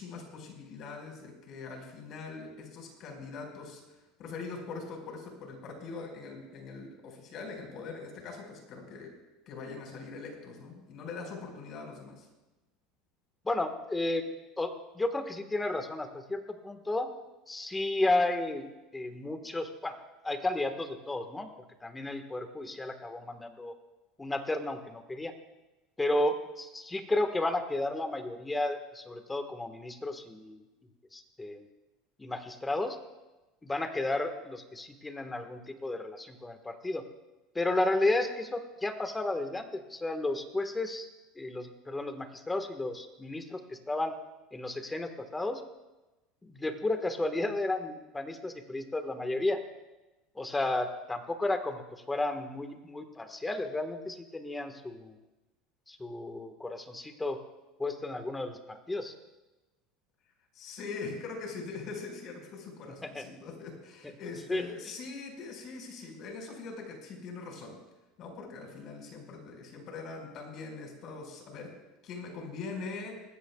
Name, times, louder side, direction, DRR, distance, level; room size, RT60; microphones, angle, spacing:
voice 1, 0.0-3.8 4.2-9.1 9.5-12.2 60.5-67.8 68.2-71.7 72.0-73.2, left 4 dB, 50° left, 2 dB, 4.9 m, -42 dB
voice 2, 13.4-14.3 14.6-17.1 17.5-20.0 20.2-21.5 21.8-23.7 24.2-25.3 26.0-30.6 31.1-31.7 32.2-33.0 33.6-37.0 37.5-41.1 41.4-44.1 44.5-45.6 46.4-49.6 50.4-55.1 55.9-57.4 57.8-59.1 63.1-63.3 64.5-64.7, left 2 dB, 15° left, 7 dB, 1.5 m, -33 dB
19.5 x 15.5 x 2.4 m, 1.0 s
supercardioid pair, 110°, 0 cm